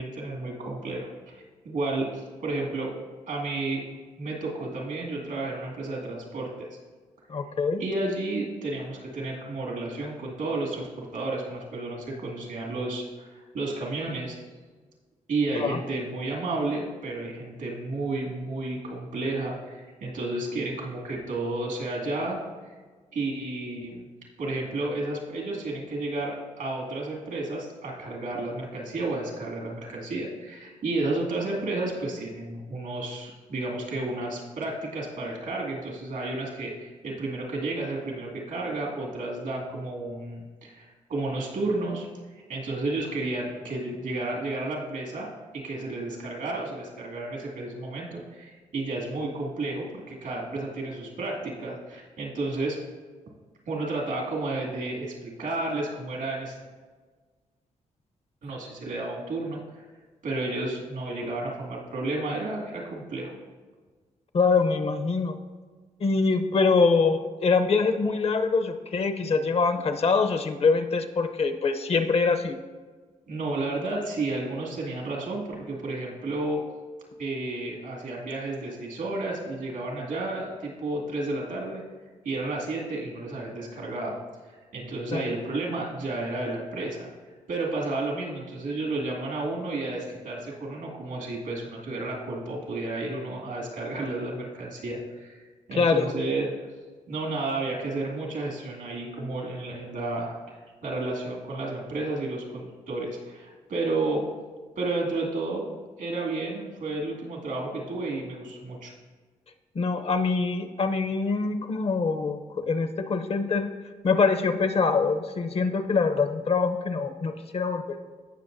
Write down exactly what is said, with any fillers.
tener muy complejo. Igual, por ejemplo, a mí me tocó también, yo trabajé en una empresa de transportes Ok, y allí teníamos que tener como relación con todos los transportadores, con las personas que conducían los, los camiones. Y hay ah, gente muy amable, pero hay gente muy, muy compleja. Entonces quieren como que todo sea ya. Y, por ejemplo, esas, ellos tienen que llegar a otras empresas a cargar la mercancía o a descargar la mercancía. Y esas otras empresas pues tienen unos, digamos que unas prácticas para el cargue. Entonces hay unas que el primero que llega es el primero que carga, otras dan como un, como unos turnos. Entonces ellos querían que llegara, llegara a la empresa y que se les descargara o se les cargara en ese preciso momento. Y ya es muy complejo porque cada empresa tiene sus prácticas. Entonces uno trataba como de, de explicarles cómo era en ese, no, si se le daba un turno, pero ellos no llegaban a formar problema, era, era complejo. claro, me imagino. Y, pero, ¿eran viajes muy largos o qué? Quizás llegaban cansados o simplemente es porque, pues, siempre era así. No, la verdad, sí, algunos tenían razón, porque por ejemplo, eh, hacían viajes de seis horas y llegaban allá tipo tres de la tarde y eran las siete y no los habían descargado. Entonces ahí el problema ya era de la empresa, pero pasaba lo mismo, entonces ellos lo llaman a uno y a desquitarse con uno como si pues uno tuviera la culpa o pudiera ir uno a descargarles la mercancía. Claro, Entonces, no, nada, había que hacer mucha gestión ahí como en, la, en la- la relación con las empresas y los conductores. Pero, pero dentro de todo, era bien, fue el último trabajo que tuve y me gustó mucho. no, a mí, a mí como en este call center me pareció pesado. Sí, siento que la verdad es un trabajo que no, no quisiera volver.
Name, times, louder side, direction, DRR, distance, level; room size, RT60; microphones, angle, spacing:
voice 1, 0.0-2.9 3.3-3.8 4.2-6.7 7.8-14.4 15.3-22.7 23.1-24.0 24.4-42.1 42.5-52.8 53.7-56.6 58.4-59.8 60.2-63.3 73.3-76.6 77.2-81.8 82.2-84.2 84.5-87.1 87.5-96.5 97.1-104.2 104.8-105.6 106.0-108.9, right 2 dB, 85° right, -1 dB, 2.3 m, -32 dB
voice 2, 7.3-7.8 15.5-15.8 64.3-65.4 66.0-72.6 85.1-85.2 95.8-96.1 109.7-113.7 114.0-118.0, left 4 dB, 50° left, 9 dB, 0.7 m, -24 dB
16.0 x 6.1 x 2.7 m, 1.4 s
cardioid pair, 100°, 13 cm